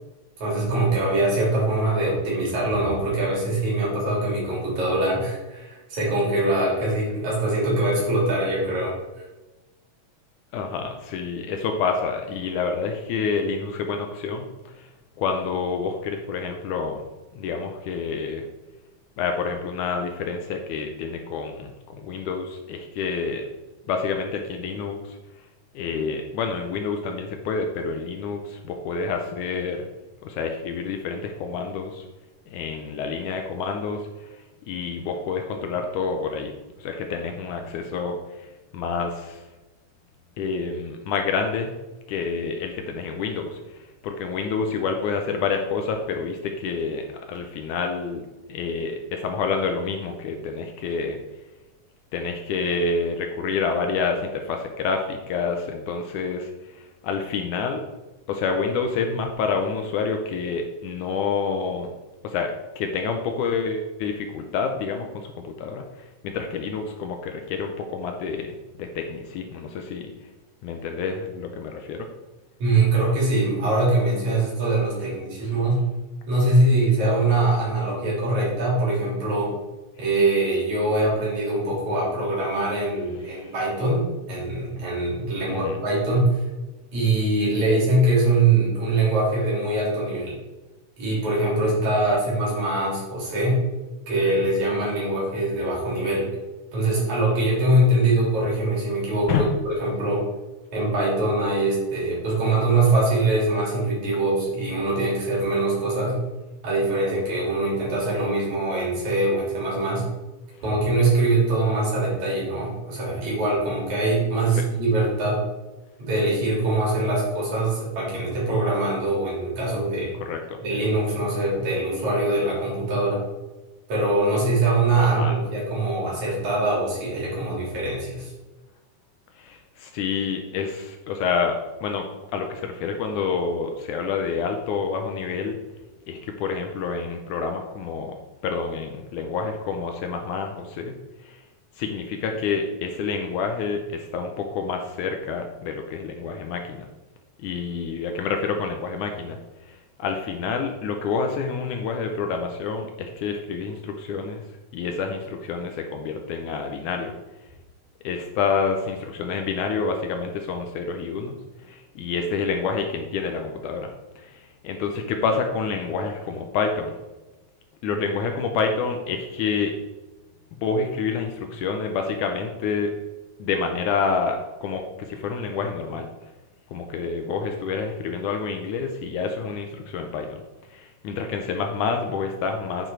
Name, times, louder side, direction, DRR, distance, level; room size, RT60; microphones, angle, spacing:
voice 1, 0.4-8.9 72.6-75.8 76.3-79.5 80.0-86.4 86.9-90.4 91.0-93.6 94.1-96.3 96.7-100.3 100.7-106.2 106.6-110.1 110.6-115.4 116.0-120.1 120.6-123.2 123.9-128.3, right 2 dB, 60° right, -5 dB, 4.6 m, -23 dB
voice 2, 10.5-14.5 14.8-14.9 15.2-17.0 17.4-18.4 19.2-23.4 23.9-25.2 25.8-29.9 30.2-32.0 32.5-34.1 34.7-36.5 36.8-39.4 40.4-41.7 42.1-43.6 44.0-48.2 48.5-51.2 52.1-57.8 58.3-61.9 62.2-65.8 66.2-70.1 70.6-72.1 75.4-75.6 83.3-83.5 85.5-85.8 98.0-98.1 99.3-99.5 120.2-120.6 125.0-125.4 129.4-132.1 132.3-135.6 136.1-138.2 138.4-140.9 141.2-141.4 141.8-146.9 147.4-149.4 149.6-154.4 154.7-157.1 158.0-161.3 161.7-163.9 164.2-166.9 167.8-169.7 170.6-172.9 173.4-176.1 176.7-180.4 180.7-182.9, left 5 dB, 80° left, 4 dB, 2.1 m, -28 dB
9.1 x 6.0 x 4.6 m, 1.1 s
omnidirectional pair, 3.7 m